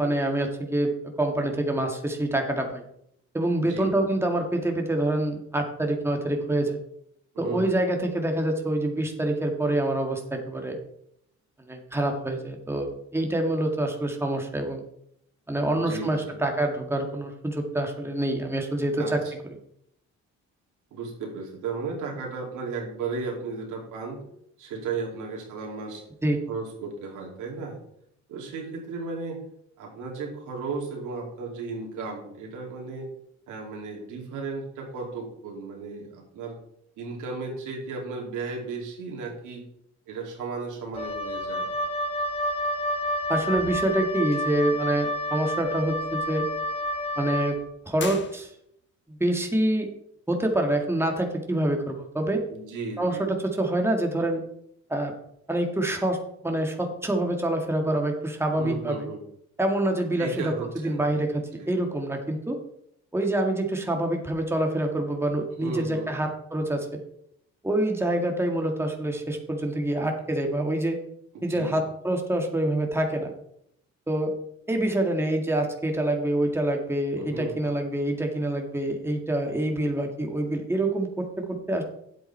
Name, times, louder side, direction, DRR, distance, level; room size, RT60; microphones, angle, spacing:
voice 1, 0.0-2.8 3.3-6.8 7.4-10.8 11.7-14.8 15.5-19.2 26.2-26.4 43.3-46.5 47.2-47.6 47.9-48.5 49.1-49.9 50.3-52.4 53.0-54.4 54.9-55.1 55.5-59.1 59.6-60.5 60.8-62.6 63.1-66.9 67.6-71.0 71.4-73.3 74.1-74.3 74.7-81.8, right 1 dB, 10° right, 2 dB, 1.8 m, -26 dB
voice 2, 3.6-3.9 7.3-7.8 15.7-16.4 19.0-19.1 20.9-24.2 24.6-26.0 26.5-27.8 28.3-29.4 29.8-33.1 33.5-36.6 37.0-39.6 40.1-41.7 52.5-53.3 58.5-59.2 60.2-61.1 61.6-61.7 65.5-66.3 71.3-71.8 77.2-77.5, right 4 dB, 90° right, -1 dB, 2.9 m, -35 dB
Wind instrument woodwind instrument, 40.9-47.6, left 1 dB, 20° left, 2.1 m, -29 dB
sound 1, 48.0-49.0, left 5 dB, 40° left, 1.4 m, -38 dB
9.4 x 7.9 x 4.4 m, 0.74 s
cardioid pair, 90°, 30 cm